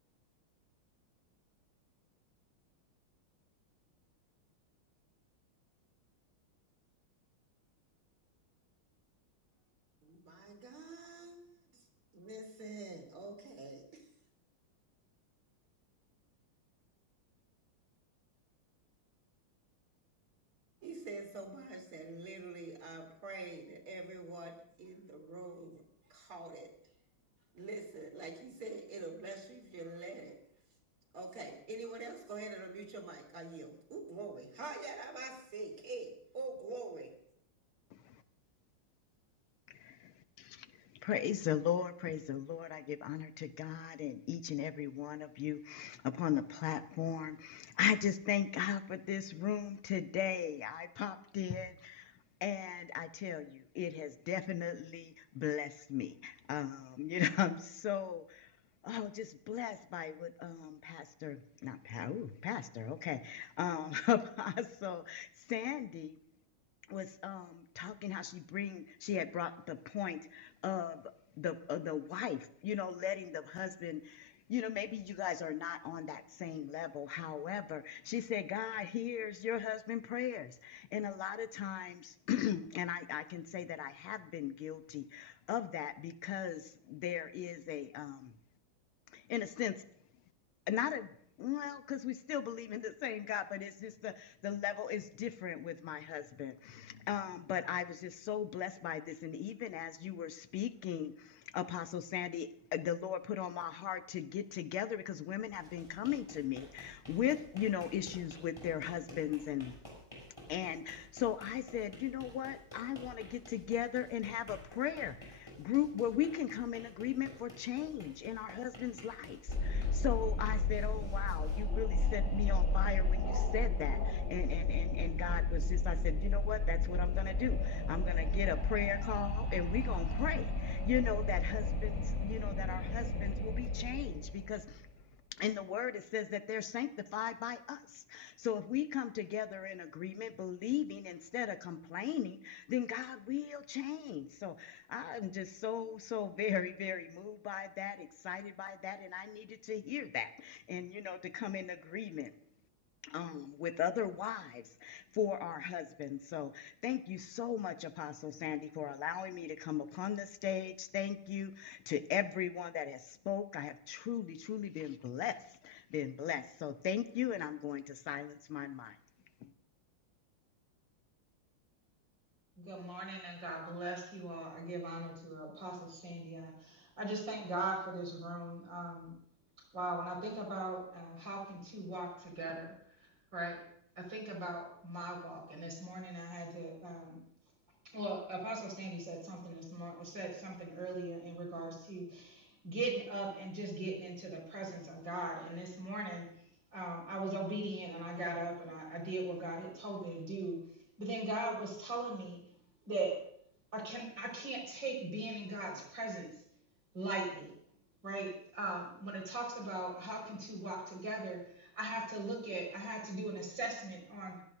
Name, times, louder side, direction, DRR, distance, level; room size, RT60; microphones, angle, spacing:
voice 1, 10.0-11.8 12.1-14.1 20.8-25.8 26.1-26.7 27.5-30.4 31.1-37.1, right 3 dB, 85° right, 3 dB, 4.2 m, -46 dB
voice 2, 39.7-52.1 52.4-58.5 58.8-66.2 66.9-71.1 71.4-88.3 89.1-89.8 90.7-109.8 110.5-134.9 135.3-152.3 153.0-169.0 169.4-169.5, left 10 dB, 85° left, 11 dB, 1.8 m, -38 dB
sound 1, 105.4-122.4, left 1 dB, 10° left, 7.0 m, -53 dB
Wind, 119.5-134.8, left 3 dB, 35° left, 3.5 m, -33 dB
voice 3, 172.7-179.1 179.7-182.7 183.3-183.6 184.0-187.2 187.9-196.3 196.7-200.6 201.0-202.4 202.9-203.1 203.7-206.3 206.9-207.5 208.0-214.4, right 2 dB, 60° right, 1 dB, 6.0 m, -40 dB
25.0 x 16.5 x 2.7 m, 0.65 s
omnidirectional pair, 2.3 m